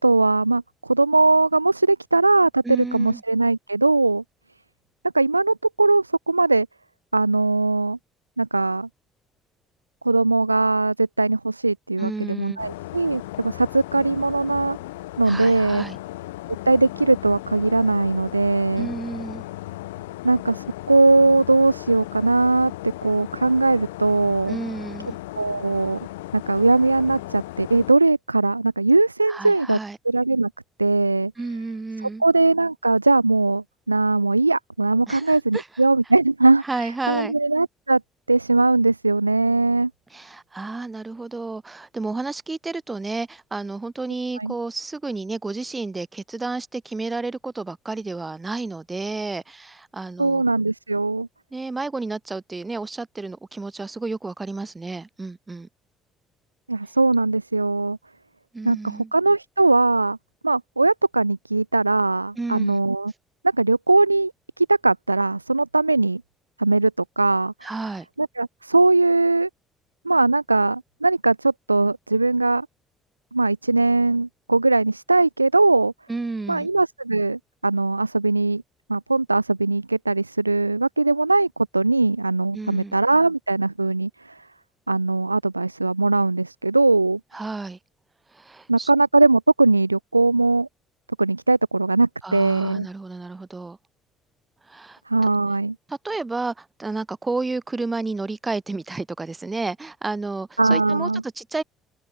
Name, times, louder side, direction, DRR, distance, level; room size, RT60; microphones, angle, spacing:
voice 1, 0.0-4.2 5.1-6.7 7.1-8.0 8.4-8.9 10.0-14.8 15.2-15.8 16.7-18.9 20.2-22.7 23.0-24.6 25.4-26.0 26.3-29.8 30.1-30.5 30.8-31.3 32.2-38.0 38.3-39.9 44.4-44.5 50.2-51.3 56.7-58.0 58.6-60.2 60.4-63.1 63.6-64.3 64.6-66.2 66.6-67.5 68.2-69.5 70.0-72.7 73.3-75.9 76.5-78.6 78.9-81.5 81.7-84.4 84.9-87.2 88.7-90.7 91.2-92.9 95.1-95.7 100.6-101.2, right 3 dB, 90° right, 0.4 m, -20 dB
voice 2, 2.6-3.2 12.0-12.6 15.2-16.0 18.8-19.4 24.5-25.2 29.3-30.0 31.4-32.2 35.1-35.7 36.6-37.3 40.1-50.4 51.5-55.7 58.5-59.1 62.4-62.8 67.6-68.1 76.1-76.7 82.5-83.0 87.3-87.8 88.3-88.9 92.2-93.8 94.6-95.3 95.9-101.6, right 3 dB, 20° right, 5.1 m, -31 dB
sound 1, 12.6-27.9, left 18 dB, 75° left, 0.7 m, -36 dB
open air
figure-of-eight pair, 50°, 0 cm